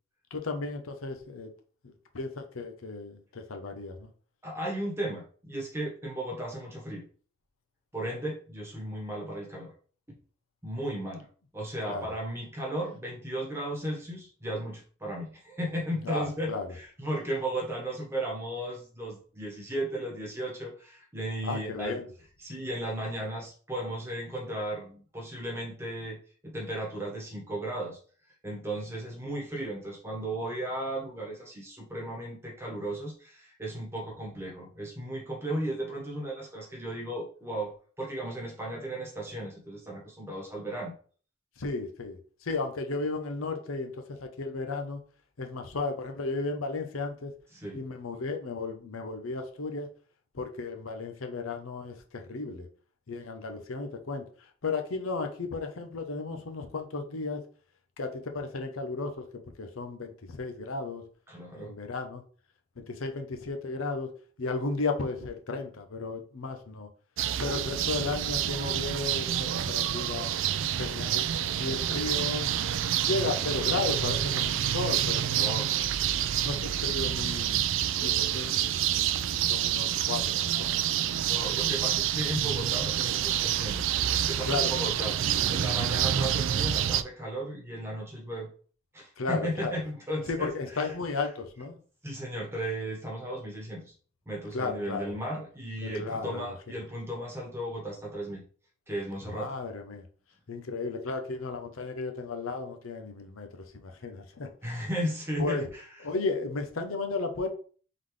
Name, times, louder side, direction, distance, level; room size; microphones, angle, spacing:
voice 1, 0.3-1.5 1.8-4.1 11.9-12.1 16.0-16.7 21.4-22.1 41.6-45.0 45.4-47.3 47.7-49.9 50.3-52.7 53.1-57.4 58.0-59.3 59.6-61.0 61.5-62.2 62.8-64.1 64.4-66.9 67.4-70.3 70.8-71.3 71.6-72.5 73.0-75.7 76.4-77.7 78.0-78.7 79.3-80.8 84.4-84.7 89.2-89.7 90.3-91.8 94.5-95.1 95.8-96.5 99.2-100.0 100.5-104.8 105.4-105.7 106.0-107.5, left 3 dB, 85° left, 0.7 m, -34 dB
voice 2, 4.4-7.0 7.9-9.7 10.6-11.3 11.5-22.0 22.4-26.2 26.4-28.0 28.4-40.9 47.5-47.8 61.3-61.8 75.4-75.7 81.1-88.5 88.9-91.3 92.0-93.9 94.2-98.4 98.9-99.5 104.6-105.8, right 1 dB, 10° right, 1.2 m, -35 dB
sound 1, 67.2-87.0, right 10 dB, 70° right, 0.3 m, -28 dB
3.8 x 3.8 x 3.2 m
head